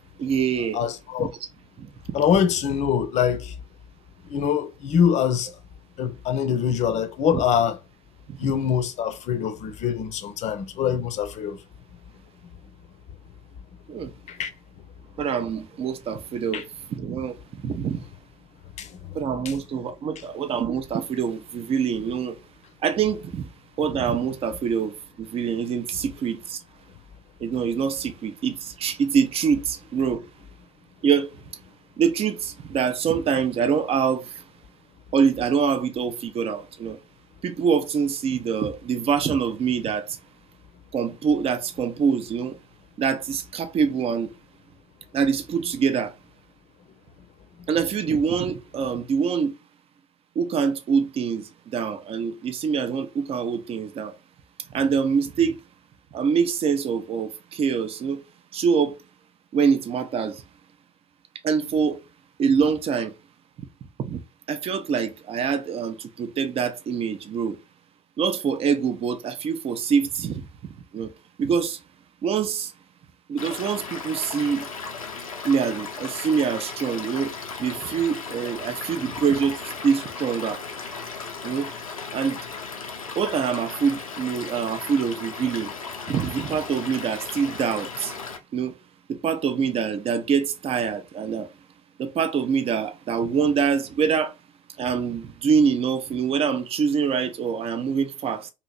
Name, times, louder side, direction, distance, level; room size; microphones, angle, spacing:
voice 1, 0.2-0.8 1.2-1.3 1.8-2.2 7.3-7.4 8.3-8.5 13.9-14.1 15.2-18.0 19.1-22.4 22.8-23.5 23.8-26.6 27.4-30.2 31.0-31.3 32.0-34.4 35.1-37.0 37.4-40.2 40.9-42.6 43.0-44.3 45.1-46.1 47.7-49.5 50.4-54.1 54.7-55.6 56.1-58.2 58.5-59.0 59.5-60.4 61.4-62.0 62.4-63.1 64.0-64.2 64.5-67.6 68.2-70.5 70.9-71.1 71.4-71.8 72.2-72.7 73.3-74.7 75.4-77.3 77.6-80.6 81.4-81.7 82.1-82.4 83.2-85.7 86.1-88.1 88.5-88.7 89.1-91.5 92.0-94.3 94.8-98.5, right 6 dB, 35° right, 0.5 m, -25 dB
voice 2, 0.7-1.3 2.1-3.5 4.3-5.5 6.0-7.8 8.4-11.6 14.3-14.5 16.5-16.6 18.8-18.9 19.4-19.5, left 8 dB, 40° left, 0.6 m, -24 dB
Stream / Liquid, 73.4-88.4, left 5 dB, 85° left, 0.4 m, -36 dB
2.8 x 2.7 x 2.3 m
figure-of-eight pair, 55°, 17 cm